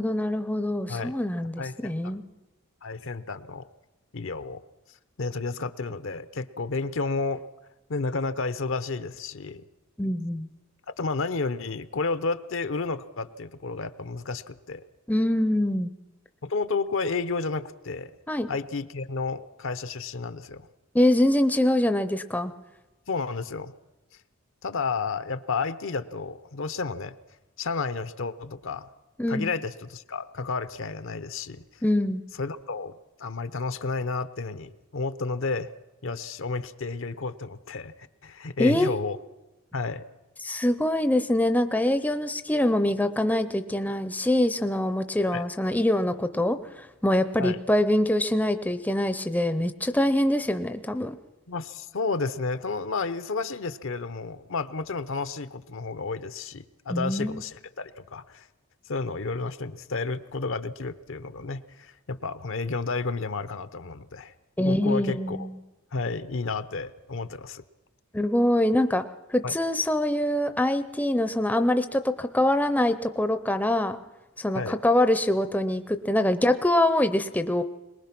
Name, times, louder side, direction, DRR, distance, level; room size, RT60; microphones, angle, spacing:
voice 1, 0.0-2.2 10.0-10.5 15.1-15.9 18.3-18.5 20.9-22.5 29.2-29.5 31.8-32.2 38.6-39.0 40.4-51.2 56.9-57.4 64.6-65.5 68.1-69.0 69.3-74.0 74.4-77.6, left 1 dB, 5° left, 10 dB, 0.6 m, -24 dB
voice 2, 1.6-2.2 2.8-3.7 4.1-4.6 5.2-7.5 7.9-9.6 11.0-14.8 16.4-18.1 18.5-20.7 23.1-23.7 24.6-27.2 27.6-28.9 29.3-31.8 32.4-32.9 33.2-35.7 36.0-37.9 38.2-39.2 39.7-40.0 45.3-45.4 47.4-47.6 51.5-58.5 58.8-64.3 64.6-65.5 65.9-67.6 69.4-69.6 74.5-74.8, left 4 dB, 65° left, 13 dB, 0.7 m, -31 dB
22.5 x 20.0 x 6.0 m, 1.1 s
head